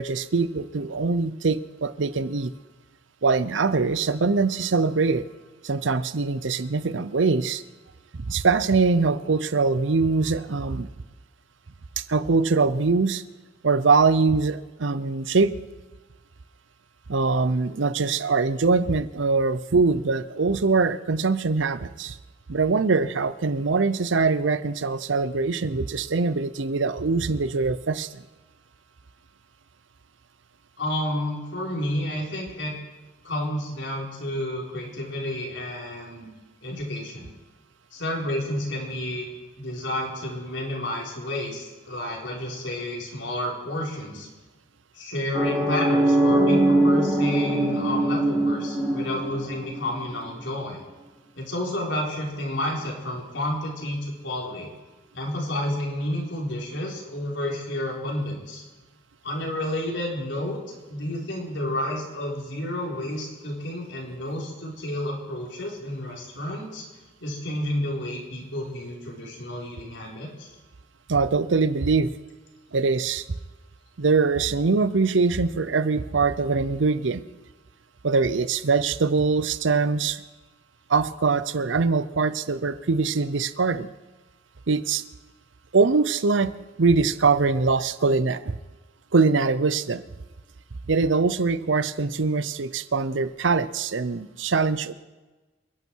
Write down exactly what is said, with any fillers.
encourages people to only take what they can eat, while in others, abundance is celebrated, sometimes leading to significant waste. It's fascinating how cultural views, um, how cultural views or values um, shape um, not just our enjoyment of food, but also our consumption habits. But I wonder, how can modern society reconcile celebration with sustainability without losing the joy of festing? Um, for me, I think it comes down to creativity and education. Celebrations can be designed to minimize waste, like let's just say smaller portions, sharing platters, or repurposing um, leftovers without losing the communal joy. It's also about shifting mindset from quantity to quality, emphasizing meaningful dishes over sheer abundance. On a related note, do you think the rise of zero waste cooking and nose to tail approaches in restaurants is changing the way people view traditional eating habits? I totally believe it is. There's a new appreciation for every part of an ingredient, whether it's vegetables, stems, offcuts, or animal parts that were previously discarded. It's almost like rediscovering lost culinary, culinary wisdom. Yet it also requires consumers to expand their palates and challenge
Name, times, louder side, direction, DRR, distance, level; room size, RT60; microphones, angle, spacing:
voice 1, 0.0-2.5 3.2-5.2 5.6-7.6 8.3-10.9 12.0-13.2 13.6-15.6 17.1-22.2 22.5-28.2 71.1-72.1 72.7-73.2 74.0-77.2 78.0-80.2 80.9-83.9 84.7-85.0 85.7-86.5 86.8-88.5 89.1-90.0 90.9-94.9, right 4 dB, 80° right, 14 dB, 0.7 m, -23 dB
voice 2, 30.8-32.7 33.2-36.3 36.6-37.3 37.9-39.3 39.6-44.3 44.9-50.8 51.4-54.7 55.1-58.6 59.2-60.6 60.9-66.8 67.2-70.5, left 1 dB, 70° left, -1 dB, 4.1 m, -30 dB
sound 1, 45.3-50.2, right 1 dB, ahead, 2.9 m, -22 dB
28.0 x 11.0 x 4.7 m, 1.2 s
head